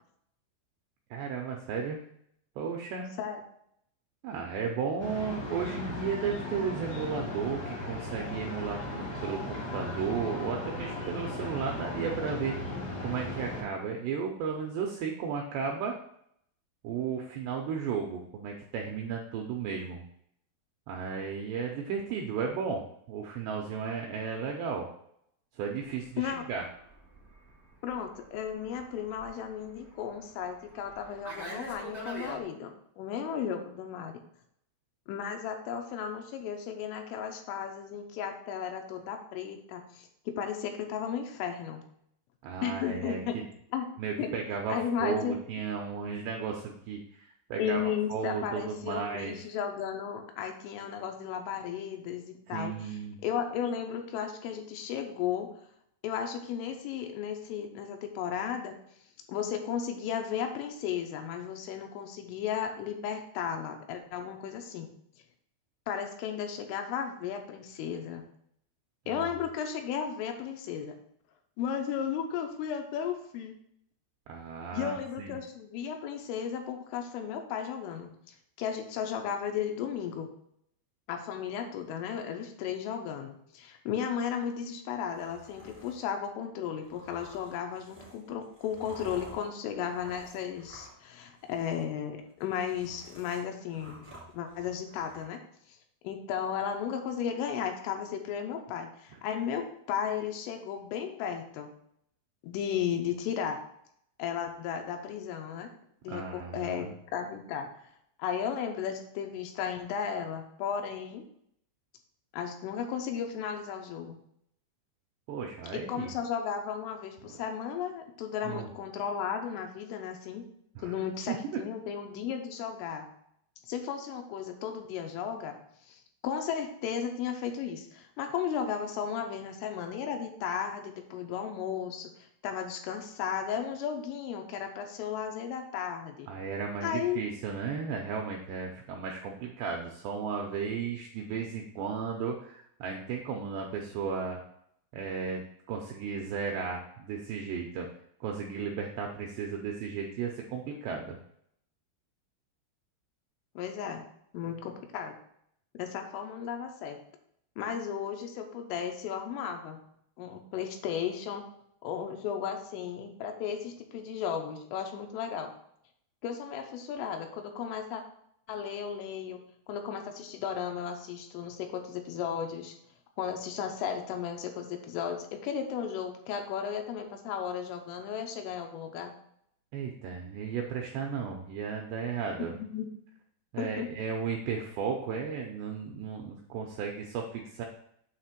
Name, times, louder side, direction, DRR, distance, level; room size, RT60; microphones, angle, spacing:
voice 1, 1.1-2.0 2.6-3.1 4.2-12.6 13.0-16.0 16.8-20.0 20.9-24.9 25.6-26.6 42.4-43.4 44.0-49.5 52.5-53.2 69.1-69.2 74.3-75.4 106.1-106.9 115.3-116.1 117.2-117.4 118.4-118.7 120.8-120.9 121.3-121.4 136.3-144.4 144.9-147.9 148.2-151.2 179.7-182.6 183.5-187.6, right 6 dB, 85° right, 1 dB, 2.4 m, -34 dB
sound 1, 5.0-13.6, left 2 dB, 65° left, 1.1 m, -37 dB
Fixed-wing aircraft airplane, 25.9-32.4, equal, 35° left, 0.3 m, -45 dB
voice 2, 27.8-34.2 35.1-41.8 42.6-43.4 43.7-43.9 44.2-44.3 44.7-45.4 47.6-55.5 56.0-58.8 59.3-64.9 65.9-68.2 69.1-71.0 71.6-73.5 74.7-80.3 81.1-95.4 96.0-101.7 102.4-103.6 104.2-105.7 106.0-107.7 108.2-111.2 112.3-114.2 115.7-120.4 120.8-123.1 123.6-125.6 125.9-132.1 132.4-136.3 136.8-137.2 153.6-154.0 154.3-155.2 155.7-157.0 157.6-159.8 160.2-161.4 161.8-165.5 166.2-168.0 168.5-169.4 169.7-172.7 173.2-179.1 182.4-182.9 183.6-183.9, left 8 dB, 85° left, 4 dB, 3.3 m, -35 dB
sound 2, 85.1-86.0 86.8-91.1 91.4-91.8 92.3-95.2, right 1 dB, 40° right, 0.7 m, -51 dB
8.2 x 3.0 x 5.8 m, 0.69 s
omnidirectional pair, 5.7 m